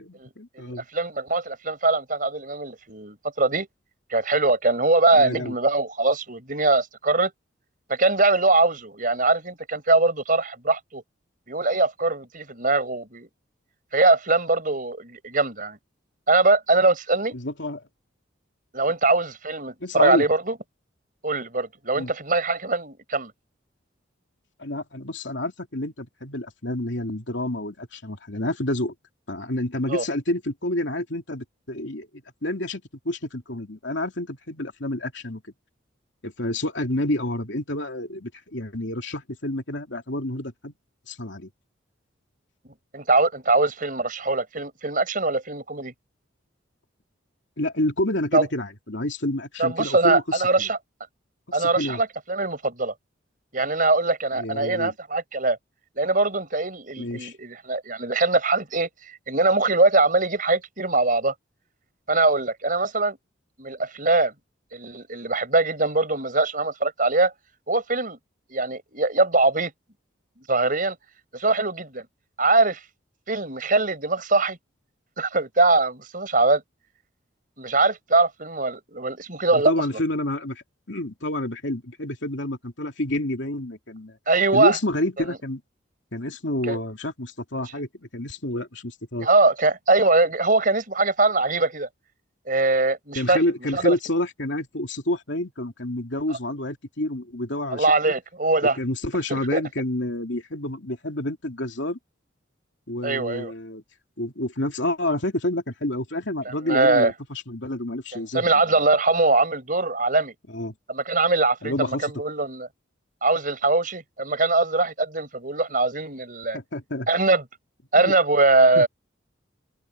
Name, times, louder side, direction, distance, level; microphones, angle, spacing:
voice 1, 0.0-0.8 5.1-5.5 17.3-17.8 19.8-20.3 21.9-22.1 24.6-28.9 29.3-35.4 36.2-40.7 41.1-41.5 47.6-50.7 51.5-52.0 54.3-54.9 57.0-57.3 79.5-84.2 84.5-85.6 86.1-89.3 93.1-98.1 98.8-102.0 102.9-103.8 104.2-108.7 110.5-110.7 111.6-112.1 116.5-117.1 118.0-118.1 118.7-118.9, left 1 dB, 65° left, 3.0 m, -29 dB
voice 2, 0.5-3.7 4.1-7.3 7.9-11.0 11.5-13.3 13.9-15.8 16.3-17.4 18.7-20.5 21.2-23.3 29.9-30.0 42.9-45.9 48.3-48.4 49.6-50.8 51.5-52.9 53.5-55.6 56.0-58.9 59.3-61.3 62.1-63.2 63.6-64.3 64.7-67.3 67.7-68.2 68.5-69.7 70.5-71.0 71.3-72.1 72.4-72.8 73.3-74.6 75.2-76.6 77.6-79.7 84.3-84.8 86.6-86.8 89.2-91.9 92.5-93.4 93.7-93.9 96.3-96.4 97.7-98.8 99.3-99.6 103.0-103.5 106.4-107.1 108.1-110.3 110.9-112.7 113.2-116.6 117.1-117.4 117.9-118.9, right 3 dB, 45° right, 6.0 m, -22 dB
head